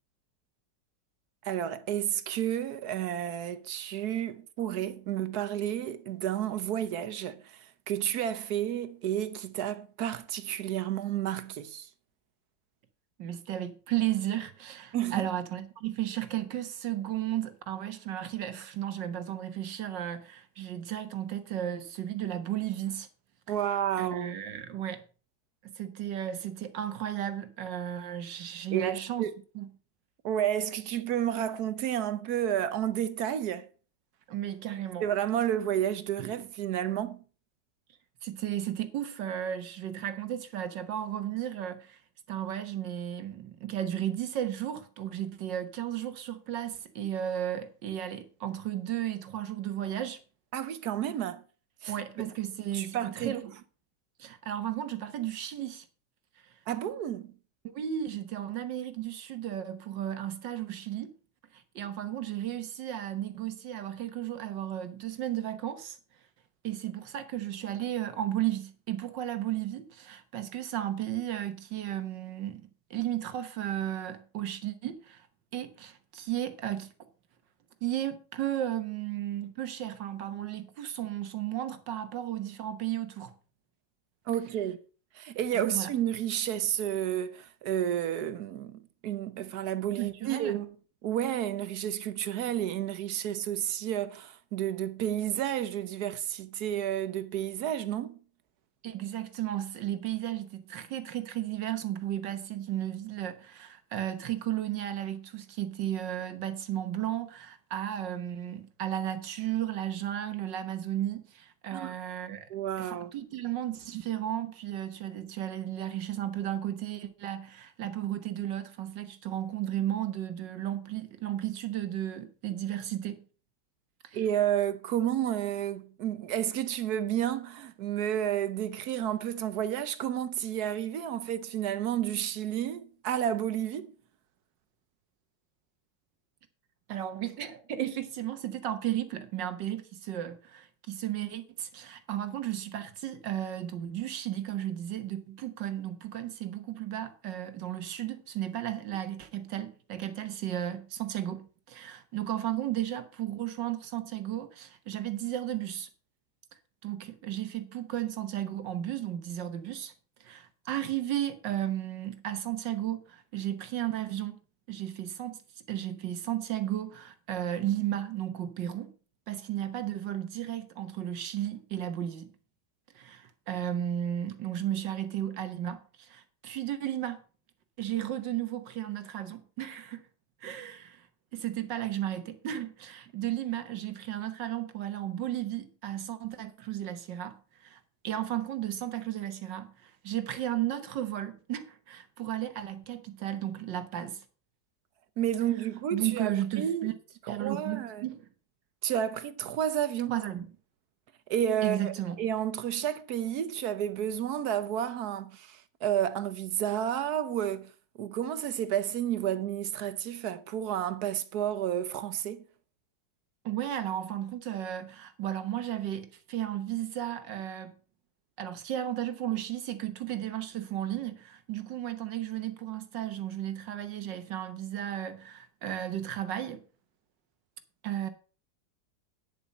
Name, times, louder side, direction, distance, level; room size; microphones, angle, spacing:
voice 1, 1.4-7.6 7.9-11.9 14.9-15.3 23.5-24.3 28.7-29.3 30.2-33.7 35.0-37.2 50.5-51.4 51.8-52.3 52.7-53.4 56.7-57.3 84.3-84.8 85.1-90.7 91.0-98.2 111.7-111.9 112.5-113.1 124.1-133.9 195.2-196.9 197.3-198.0 198.8-200.2 201.3-207.7 208.0-212.5, right 10 dB, 65° right, 1.3 m, -31 dB
voice 2, 13.2-23.1 24.0-25.0 25.6-29.2 29.6-29.7 34.3-35.1 36.2-36.3 38.2-42.0 42.3-50.2 51.9-53.5 54.2-55.9 57.6-61.1 61.5-66.0 66.6-75.3 75.5-76.9 77.8-83.3 85.6-85.9 90.0-90.6 98.8-112.5 112.8-123.2 124.0-124.2 136.9-155.9 156.8-159.9 160.2-164.4 164.7-165.4 165.7-168.9 169.3-172.3 173.0-177.2 177.8-180.0 180.4-181.1 181.3-194.2 195.9-196.9 197.3-198.3 200.1-200.5 201.6-202.2 213.5-217.7 218.4-226.6 227.8-228.1, right 12 dB, 90° right, 1.8 m, -34 dB
9.8 x 7.1 x 5.3 m
omnidirectional pair, 1.9 m